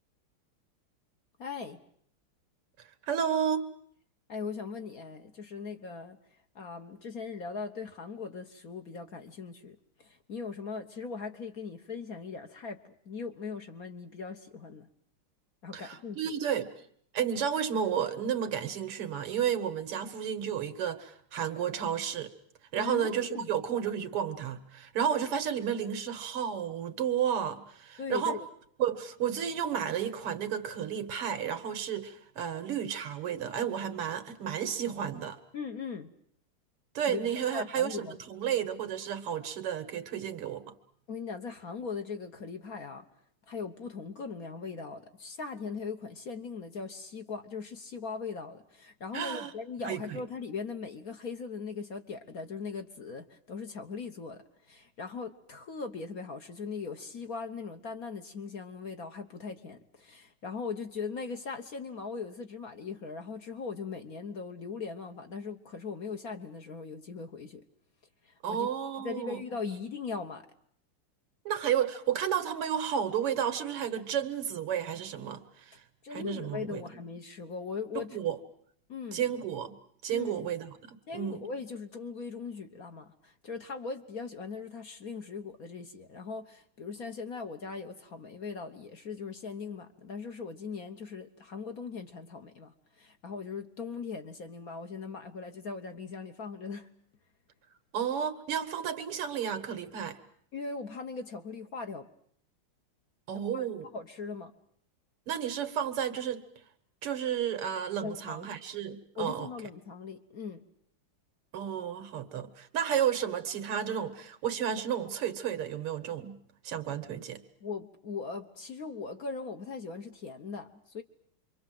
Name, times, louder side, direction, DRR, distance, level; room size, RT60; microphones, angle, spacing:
voice 1, 1.4-1.8 4.3-6.2 6.5-14.9 15.6-16.3 22.7-23.5 28.0-28.4 35.5-36.1 37.1-38.2 41.1-43.1 43.5-67.6 68.2-68.7 69.0-70.5 76.0-78.3 78.9-79.3 80.1-80.4 81.1-96.9 100.5-102.1 103.3-104.5 108.0-108.5 109.2-110.6 117.6-121.0, left 5 dB, 45° left, 6 dB, 1.5 m, -40 dB
voice 2, 2.8-3.7 15.7-16.7 17.1-22.3 22.7-28.4 28.8-35.4 36.9-40.6 49.1-49.5 49.8-50.2 68.4-69.4 71.5-75.8 76.1-76.8 78.1-78.4 79.1-79.8 80.0-81.4 97.9-100.2 103.3-103.9 105.3-106.4 107.0-109.5 111.5-116.4 116.6-117.4, right 8 dB, 90° right, 10 dB, 2.5 m, -32 dB
27.0 x 24.0 x 7.7 m, 0.65 s
omnidirectional pair, 2.4 m